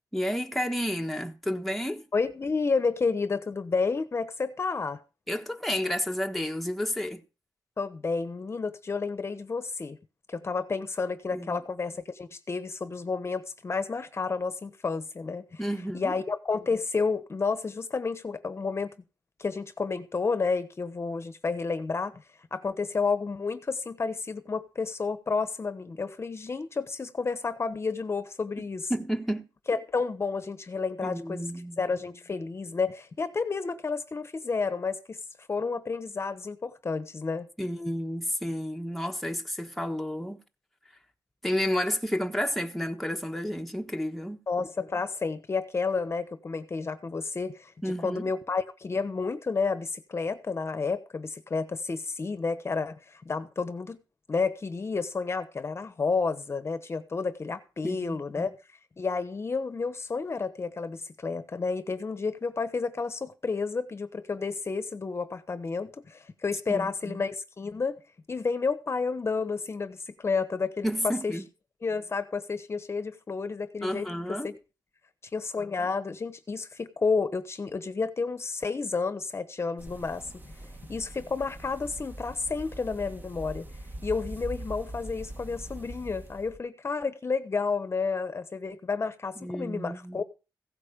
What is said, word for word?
E aí, Karina, tudo bem? Oi, Bia, minha querida, tudo bem? Como é que você tá? Eu tô bem, graças a Deus. E você? Tô bem. Menina, outro dia eu lembrei de você, que eu tava pensando aqui naquela Sim. conversa que a gente teve sobre os momentos que mais marcaram a nossa infância, né? E aí Uhum. aconteceu, nossa, justamente o, o momento que a gente comentou, né, e que eu vou, a gente vai relembrar, aconteceu algo muito assim parecido com uma pessoa próxima a mim. Eu falei, gente, eu preciso conversar com a Bia de novo sobre isso. Que é tão bom a gente relembrar de coisas que Sim. fizeram a gente feliz, né? E até mesmo aquelas que não fizeram, mas que foram aprendizados importantes, né? Sim, sim. Nossa, é isso que você falou. Tem memórias que ficam pra sempre, né, no coração da gente. Incrível. Nossa, para sempre. E aquela, né, que eu comentei já com você, de quando Uhum. meu pai, eu queria muito, né, a bicicleta na época, a bicicleta Ceci, né, que era, da, todo mundo, né, queria, sonhava, que ela era rosa, né, tinha todo aquele apelo, Sim. né, e aí o meu sonho era ter aquela bicicleta, né, e teve um dia que meu pai fez aquela surpresa, pediu para que eu descesse do apartamento, que eu esperasse ele na Sim. esquina, e vem meu pai andando, assim, na bicicleta, daquele, com a Sim. cestinha, sabe, com a cestinha cheia de flores, daquele jeito que eu Aham. sempre tinha sonhado. Gente, isso ficou, eu tinha, eu devia ter uns seis anos, sete anos no máximo. Isso ficou marcado assim pra sempre na minha memória. E eu vi meu irmão fazer isso com a minha sobrinha. Aí eu falei, cara, que legal, né? Você vê que vai marcar assim como ele me Sim. marcou.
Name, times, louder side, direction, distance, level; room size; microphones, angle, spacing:
voice 1, 0.1-2.0 5.3-7.2 11.3-11.6 15.6-16.2 28.9-29.5 31.0-31.8 37.6-40.4 41.4-44.4 47.8-48.2 57.8-58.5 66.7-67.2 70.8-71.4 73.8-74.5 89.4-90.2, equal, ahead, 1.3 m, -31 dB
voice 2, 2.1-5.0 7.8-10.0 10.3-15.6 15.9-18.9 19.4-22.2 22.5-28.9 29.7-31.5 31.8-35.2 35.5-37.5 44.5-47.7 48.0-54.0 54.3-58.5 59.0-68.0 68.3-71.3 71.8-74.1 74.4-74.5 75.3-80.6 80.9-83.6 84.0-90.2, left 4 dB, 35° left, 1.1 m, -31 dB
sound 1, 79.8-86.6, right 1 dB, 25° right, 1.8 m, -42 dB
16.0 x 8.6 x 5.2 m
wide cardioid pair, 120°, 7 cm